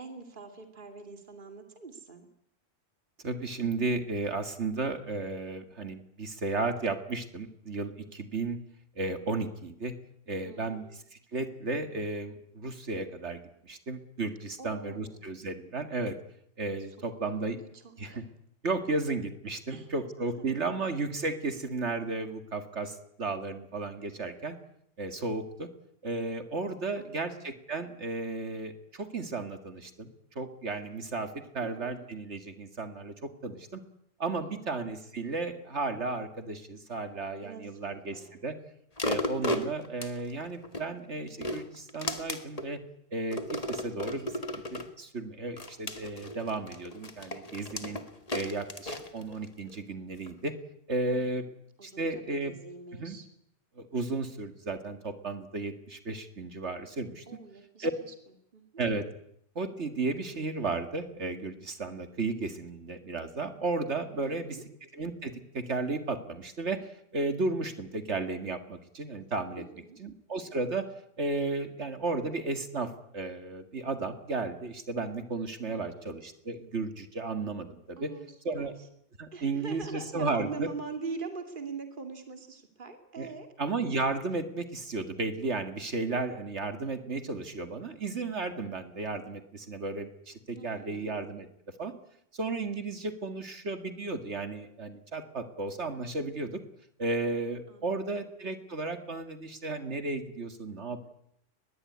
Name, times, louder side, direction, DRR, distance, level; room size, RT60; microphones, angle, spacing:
voice 1, 0.0-2.3 10.4-11.0 14.6-15.2 16.8-18.2 19.7-19.9 20.4-20.6 27.0-27.5 31.6-32.1 34.4-34.8 37.4-38.4 51.1-51.5 51.8-53.3 57.3-58.0 58.5-58.8 64.2-64.7 69.6-70.0 75.7-76.1 78.0-78.7 79.3-83.5 90.6-91.2 97.7-98.2, right 4 dB, 45° right, 6 dB, 2.5 m, -44 dB
voice 2, 3.2-8.6 9.0-9.9 10.3-10.8 11.1-16.2 16.6-17.6 18.0-18.2 18.6-24.6 25.0-25.7 26.0-30.1 30.4-33.8 34.2-38.6 39.0-42.8 43.1-44.3 44.7-48.0 48.3-50.5 50.9-51.4 51.8-52.5 53.0-53.2 53.8-57.2 57.8-57.9 58.8-59.1 59.6-64.6 64.9-69.6 70.0-70.9 71.2-78.1 78.4-78.7 79.2-80.7 83.2-83.3 83.6-91.5 91.8-91.9 92.3-96.6 97.0-101.1, right 3 dB, 65° right, 8 dB, 2.2 m, -34 dB
sound 1, 39.0-40.9 41.3-42.7 43.3-44.9 45.6-49.8 50.3-50.4, left 1 dB, 30° left, 1.8 m, -35 dB
22.5 x 21.0 x 9.7 m, 0.74 s
omnidirectional pair, 1.2 m